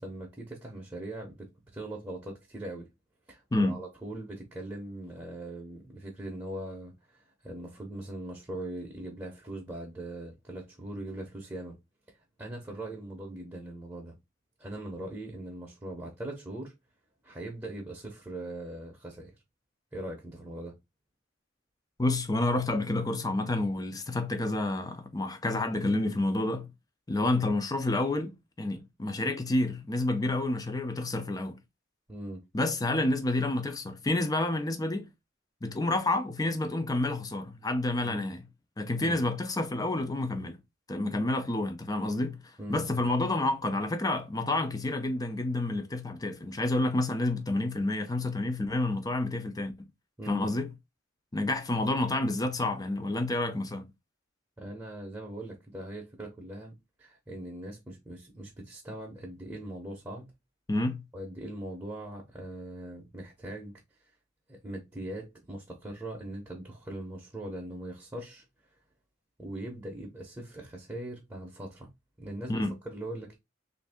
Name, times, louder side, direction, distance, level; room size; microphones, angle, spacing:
voice 1, 0.0-2.9 3.3-11.8 12.4-14.1 14.6-16.7 17.2-19.3 19.9-20.7 27.3-27.6 32.1-32.4 38.0-38.3 38.9-39.2 42.6-43.1 50.2-50.5 54.6-60.3 61.1-63.8 64.5-68.4 69.4-71.9 72.2-73.4, right 1 dB, 15° right, 0.8 m, -41 dB
voice 2, 22.0-26.7 27.1-31.6 32.5-35.1 35.6-38.4 38.8-40.6 40.9-42.4 42.7-49.9 50.3-50.7 51.3-53.9 60.7-61.0 72.5-72.7, left 2 dB, 20° left, 0.5 m, -29 dB
3.3 x 2.6 x 3.4 m
head